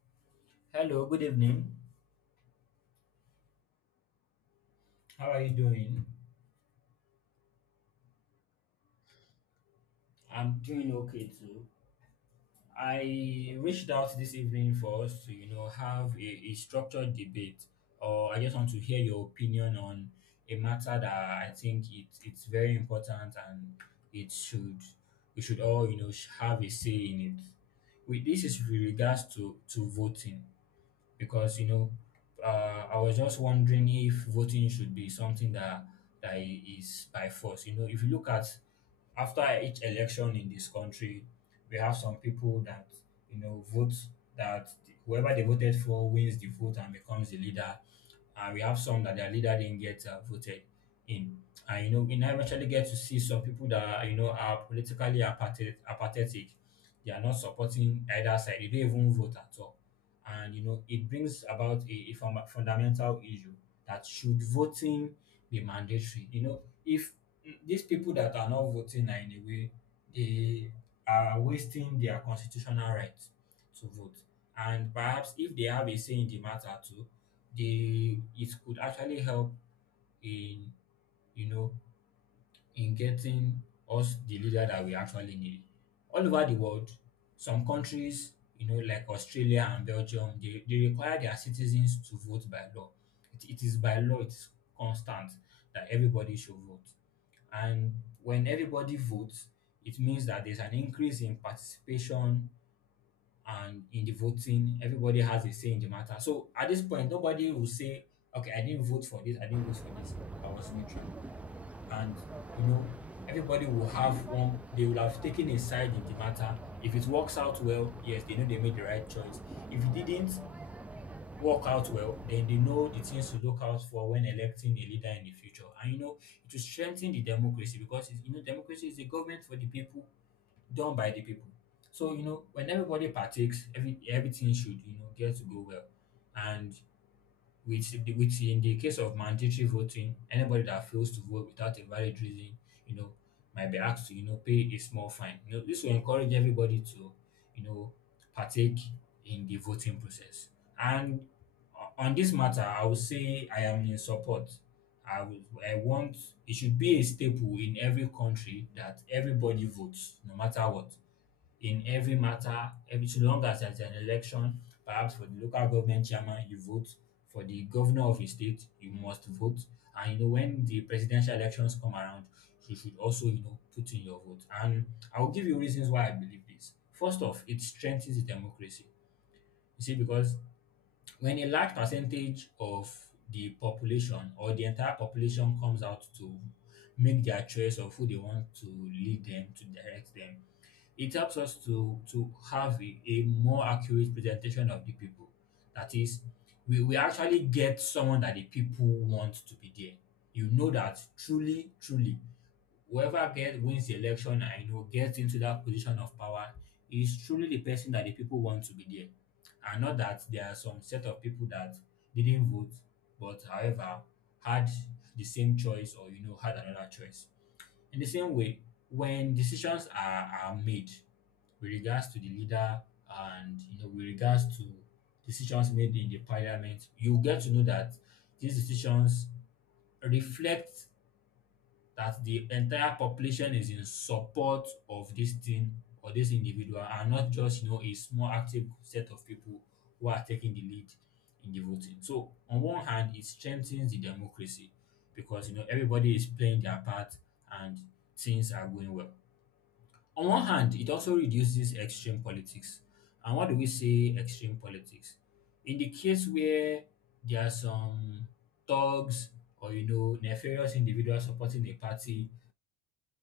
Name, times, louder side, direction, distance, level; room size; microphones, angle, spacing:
voice 1, 0.7-1.8 5.2-6.2 10.3-11.7 12.7-17.5 18.0-20.1 20.5-23.9 24.1-24.9 25.4-27.5 28.0-30.5 31.2-32.0 32.4-38.6 39.2-41.3 41.7-43.0 43.3-47.8 48.1-50.6 51.1-56.5 57.0-59.7 60.2-63.6 63.9-65.1 65.5-67.1 67.4-69.7 70.1-70.8 71.1-73.1 73.8-74.2 74.5-77.1 77.5-79.6 80.2-80.7 81.4-81.8 82.7-85.6 86.1-87.0 87.4-88.3 88.6-92.9 93.4-94.5 94.8-96.8 97.5-99.4 99.8-102.5 103.4-108.0 108.3-110.1 110.4-111.1 111.9-112.2 112.6-120.5 121.4-130.1 130.7-131.5 131.9-135.9 136.3-136.8 137.6-142.6 142.9-143.1 143.5-147.1 147.5-147.9 148.3-149.0 149.2-150.5 150.8-151.3 151.7-154.6 155.0-160.9 161.6-166.9 167.3-169.6 169.9-178.8 179.8-180.5 181.1-195.3 195.7-196.3 196.7-200.0 200.3-202.3 202.9-206.6 206.9-209.1 209.6-211.8 212.1-212.8 213.2-214.0 214.4-217.2 217.6-217.7 217.9-218.6 218.9-221.0 221.6-222.8 223.1-224.8 225.3-229.4 230.0-230.8 232.0-239.6 240.0-240.9 241.4-244.7 245.2-247.2 247.5-247.9 248.2-249.2 250.2-255.1 255.6-256.9 257.2-258.3 258.7-259.3 259.6-262.5, left 11 dB, 50° left, 0.8 m, -33 dB
sound 1, 109.5-123.4, right 2 dB, 5° right, 0.4 m, -45 dB
3.6 x 2.8 x 2.7 m
hypercardioid pair, 80°, 20 cm